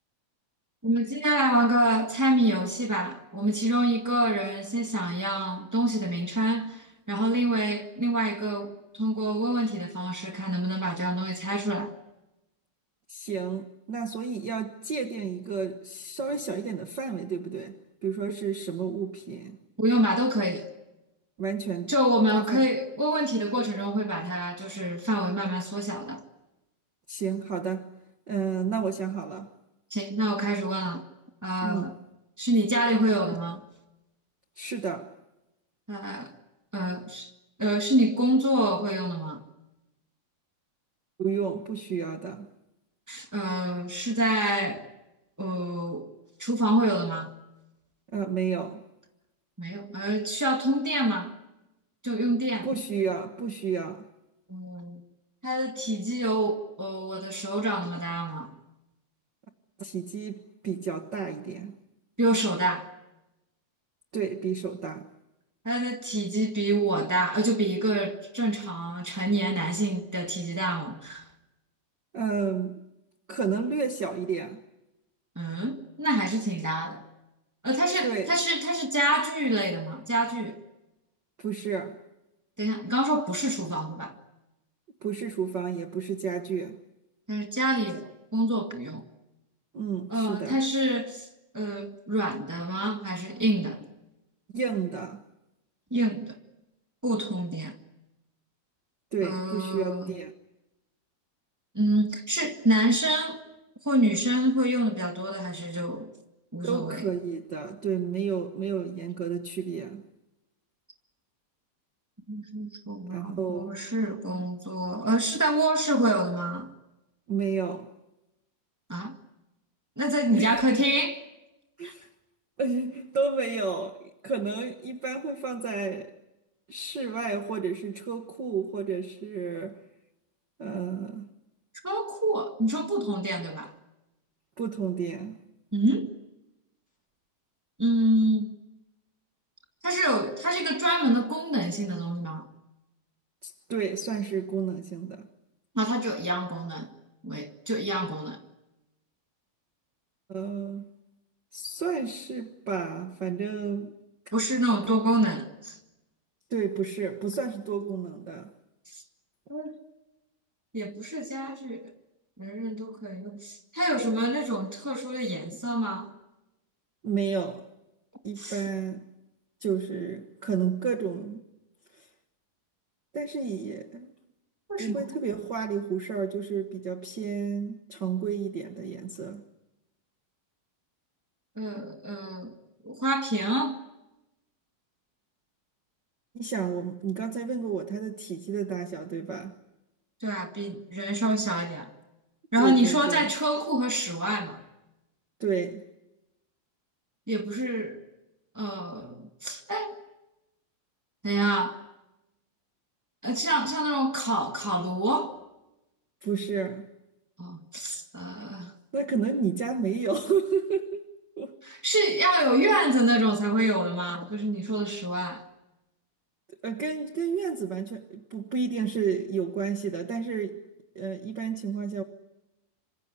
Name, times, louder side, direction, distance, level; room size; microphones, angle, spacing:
voice 1, 0.8-11.9 19.8-20.7 21.9-26.2 29.9-31.0 31.4-31.9 32.4-33.6 35.9-36.3 36.7-37.3 37.6-39.4 43.1-44.8 45.4-46.1 46.4-47.3 49.6-51.3 52.0-52.7 54.5-55.0 55.4-58.5 62.2-62.9 65.6-71.2 75.3-77.0 77.6-80.6 82.6-84.1 87.3-89.0 90.1-91.3 91.5-93.9 95.9-96.3 97.0-97.8 99.2-100.1 101.7-103.4 103.8-106.1 106.5-107.0 112.3-116.7 118.9-119.1 120.0-121.2 121.8-121.9 131.8-133.7 135.7-136.1 137.8-138.5 139.8-142.4 145.7-146.9 147.2-148.4 154.3-155.8 159.5-159.8 160.7-161.9 162.4-166.1 168.4-168.6 174.7-175.1 181.6-182.5 182.8-183.8 190.2-191.9 192.5-194.6 197.3-198.0 198.5-199.9 201.2-201.8 203.2-205.3 207.4-208.7 211.6-215.4, right 1 dB, 15° right, 0.5 m, -27 dB
voice 2, 13.1-19.6 21.4-21.9 22.3-22.7 27.1-27.9 28.3-29.5 31.6-31.9 34.5-35.2 41.2-42.5 48.1-48.8 52.6-54.1 59.8-61.7 64.1-65.1 72.1-72.8 73.3-74.6 78.0-78.3 81.4-82.0 85.0-86.8 89.7-90.6 94.5-95.2 99.1-100.3 106.6-110.0 113.1-113.8 114.3-114.4 117.3-117.9 120.3-120.8 121.8-122.1 122.6-126.1 126.7-129.8 130.6-131.3 134.6-135.4 143.4-145.3 150.3-150.9 151.5-153.9 154.8-155.0 156.5-158.5 167.0-167.7 168.2-169.1 169.6-171.4 172.0-172.1 173.1-174.1 174.8-179.4 186.3-189.5 192.6-193.3 195.4-195.8 206.2-206.9 208.9-211.1 211.4-211.5 216.6-220.6 220.9-222.0, right 6 dB, 75° right, 1.0 m, -31 dB
27.5 x 26.0 x 8.2 m
omnidirectional pair, 4.2 m